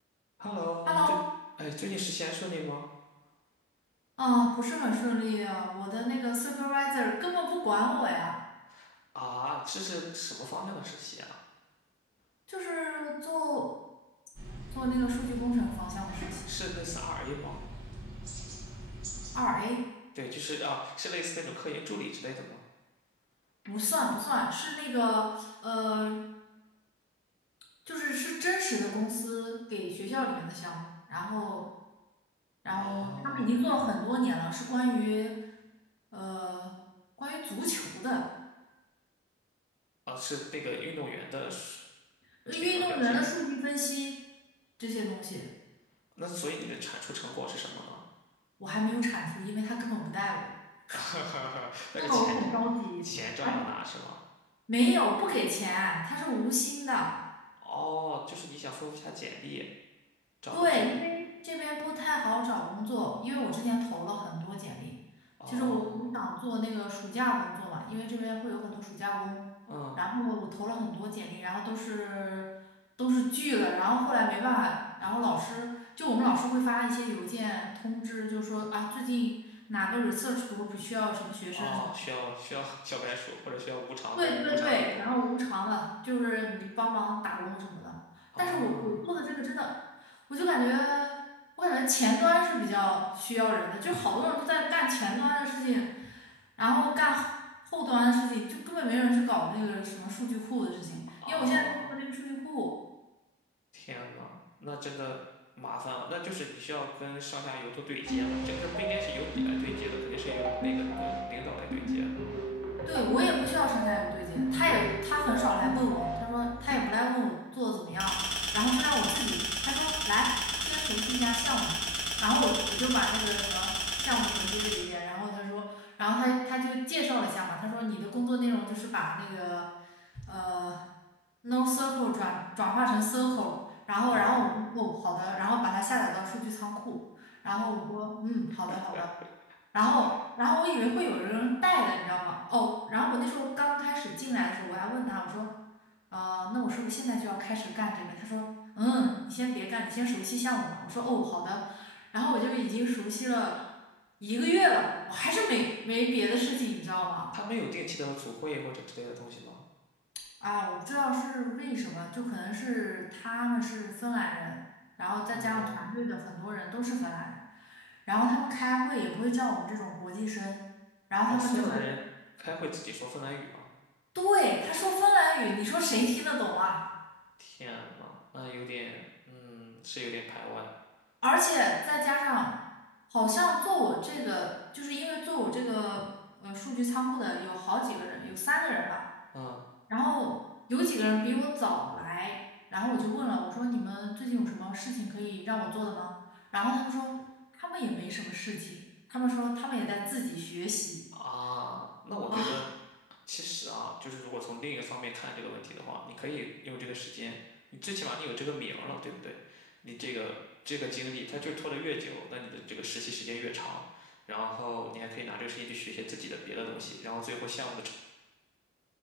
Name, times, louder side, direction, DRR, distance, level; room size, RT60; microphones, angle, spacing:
voice 1, 0.4-1.2 1.6-2.9 8.7-11.4 16.2-17.6 20.1-22.6 32.7-33.6 40.1-41.9 42.6-43.2 46.2-48.0 50.9-52.3 53.0-54.2 57.6-59.6 60.4-60.9 65.4-66.1 69.7-70.0 81.5-85.0 88.3-89.1 101.2-101.9 103.7-105.2 105.6-112.2 134.1-134.4 137.4-137.6 138.5-139.0 139.5-139.6 153.4-153.7 157.3-159.6 165.3-165.8 171.3-172.0 172.4-173.7 177.4-179.0 179.3-180.7 189.3-189.6 201.1-202.6 203.3-210.4 210.6-217.9, left 2 dB, 45° left, 1 dB, 0.9 m, -39 dB
voice 2, 4.2-8.4 12.5-13.7 14.7-16.5 19.3-19.8 23.6-26.3 27.9-31.7 32.6-35.4 36.1-36.8 37.2-38.3 42.5-44.2 44.8-45.5 48.6-50.5 50.9-51.0 52.0-53.1 53.4-53.7 54.7-57.2 60.5-65.0 65.5-69.5 70.0-72.5 73.0-81.9 84.2-88.0 88.4-91.2 91.6-97.3 97.7-102.8 112.9-129.7 130.3-130.8 131.4-133.6 133.9-139.1 139.7-145.6 146.1-153.6 154.2-157.3 160.4-164.6 165.0-170.7 171.1-171.9 174.1-176.9 181.2-182.6 183.1-186.1 186.4-189.0 189.9-190.4 190.7-192.4 192.7-196.1 196.5-197.2 197.6-198.8 199.1-201.1 202.3-202.6, left 1 dB, 85° left, -2 dB, 1.3 m, -31 dB
sound 1, 14.3-19.4, right 1 dB, 50° right, 1.3 m, -43 dB
sound 2, 108.0-116.8, right 1 dB, 80° right, 1.7 m, -34 dB
sound 3, 118.0-124.8, equal, 5° right, 0.7 m, -33 dB
7.0 x 6.0 x 2.8 m, 1.0 s
head